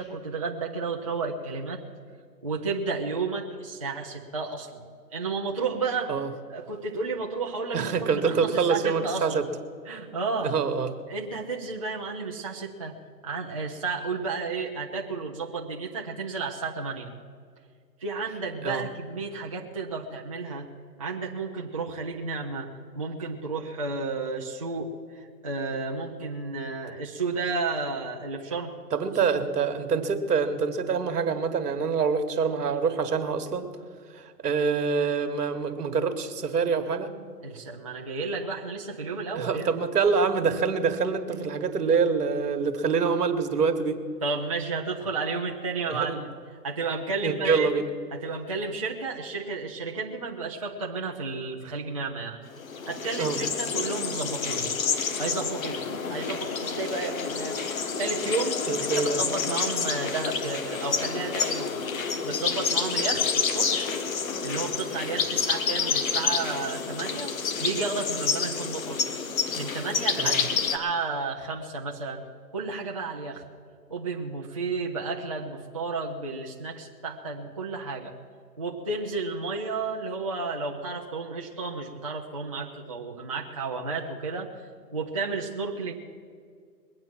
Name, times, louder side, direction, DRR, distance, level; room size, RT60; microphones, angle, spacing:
voice 1, 0.0-1.8 2.4-4.8 5.1-6.1 6.5-9.4 9.9-10.5 11.1-13.0 13.2-17.1 18.0-20.7 21.0-22.7 23.0-28.7 37.4-39.7 44.2-46.4 46.6-47.7 48.1-52.4 52.9-54.7 55.2-55.8 56.1-57.7 58.0-61.7 62.2-63.9 64.4-67.3 67.6-69.0 69.5-72.2 72.5-73.4 73.9-78.1 78.6-84.5 84.9-85.9, right 4 dB, 20° right, -2 dB, 0.5 m, -32 dB
voice 2, 7.7-9.5 10.4-10.9 18.6-18.9 28.9-33.7 34.1-37.1 39.4-44.0 45.9-46.2 47.2-47.9 53.2-53.4 58.7-59.2 70.2-70.5, right 5 dB, 65° right, 7 dB, 1.6 m, -26 dB
sound 1, 52.5-70.8, left 5 dB, 55° left, 1.2 m, -29 dB
21.5 x 8.8 x 6.0 m, 2.1 s
hypercardioid pair, 155°, 49 cm